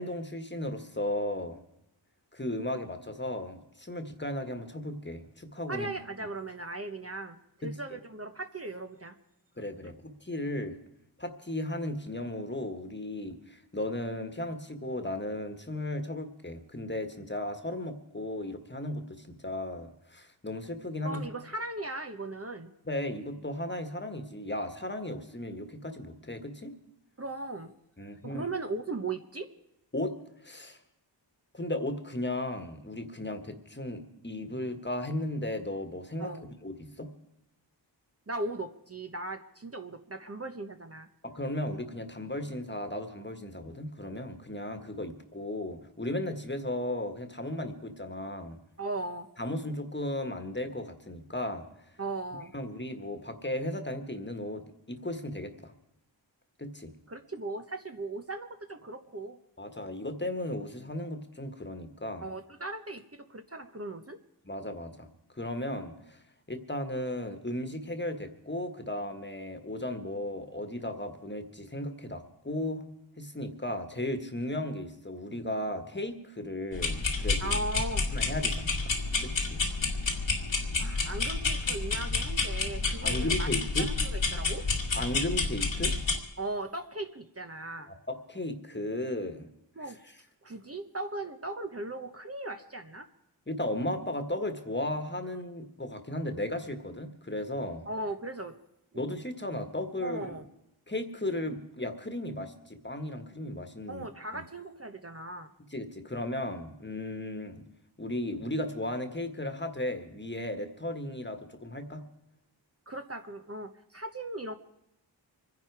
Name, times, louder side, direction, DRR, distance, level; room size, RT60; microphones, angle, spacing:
voice 1, 0.0-1.6 2.3-5.9 7.6-7.7 9.6-10.8 11.2-21.2 22.8-26.7 28.0-28.4 29.9-30.1 30.4-30.8 31.5-36.3 36.6-37.1 41.2-48.6 49.4-51.6 52.5-54.6 54.9-55.7 56.6-56.9 59.6-62.2 64.4-65.1 65.4-66.2 66.5-72.9 73.2-77.6 78.1-78.8 79.2-79.6 83.0-83.9 84.9-86.0 88.1-89.5 93.5-97.9 98.9-100.4 100.9-104.1 104.3-104.4 105.7-107.6 108.0-112.0, left 1 dB, 25° left, 8 dB, 1.6 m, -35 dB
voice 2, 5.7-9.1 21.0-22.7 27.2-27.7 28.0-29.5 36.2-36.5 38.3-41.1 48.8-49.3 52.0-52.5 57.1-59.4 62.2-64.2 77.4-78.1 80.8-83.5 83.8-84.7 86.4-87.9 89.8-90.0 90.4-93.1 97.9-98.6 98.9-99.0 100.0-100.5 103.9-105.5 112.9-114.5, right 2 dB, 30° right, 5 dB, 1.1 m, -38 dB
sound 1, 76.7-86.2, left 3 dB, 85° left, 2.1 m, -30 dB
24.5 x 10.5 x 4.8 m, 0.83 s
cardioid pair, 45°, 45 cm